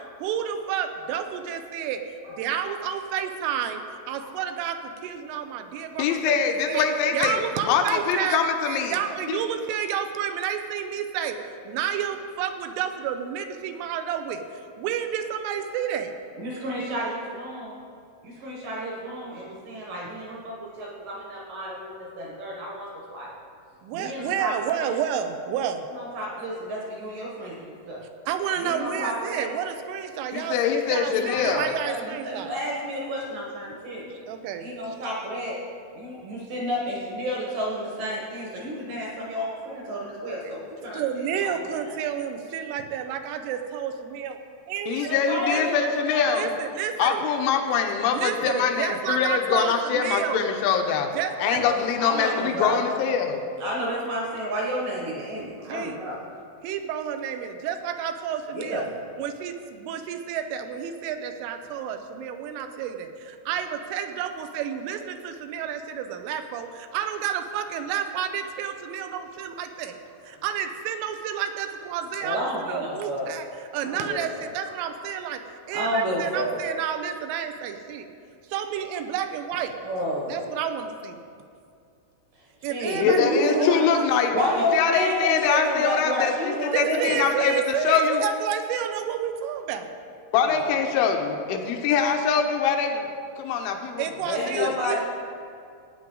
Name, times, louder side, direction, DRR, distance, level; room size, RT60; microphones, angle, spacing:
voice 1, 0.2-2.0 2.4-6.9 7.1-11.4 11.7-14.4 14.8-16.1 23.8-25.9 28.3-32.5 34.1-35.0 40.9-44.4 44.7-45.1 45.5-45.7 46.3-47.2 48.1-50.4 51.1-51.6 55.7-56.0 56.6-58.9 59.2-70.0 70.2-73.5 73.7-75.4 75.7-78.1 78.5-79.7 80.3-81.2 82.6-83.2 83.9-84.3 86.7-89.9 94.0-95.0, right 8 dB, 85° right, 7 dB, 3.3 m, -30 dB
voice 2, 6.0-7.4 7.6-9.0 9.3-9.4 30.3-31.7 44.9-46.5 47.0-51.1 51.4-53.4 82.9-84.4 84.7-87.5 87.8-88.2 90.3-93.1 93.4-94.7, left 7 dB, 85° left, 4 dB, 3.0 m, -24 dB
voice 3, 16.4-17.8 18.2-23.3 23.9-24.9 25.9-28.0 28.6-29.5 30.9-34.1 34.6-35.6 35.9-41.8 45.0-46.5 51.4-52.9 53.6-56.2 58.5-58.9 72.2-73.3 73.8-74.5 75.7-76.6 79.8-80.4 82.7-83.8 84.3-87.1 90.5-91.0 94.3-95.0, equal, 60° right, -3 dB, 2.3 m, -30 dB
15.5 x 9.0 x 3.9 m, 2.4 s
omnidirectional pair, 5.6 m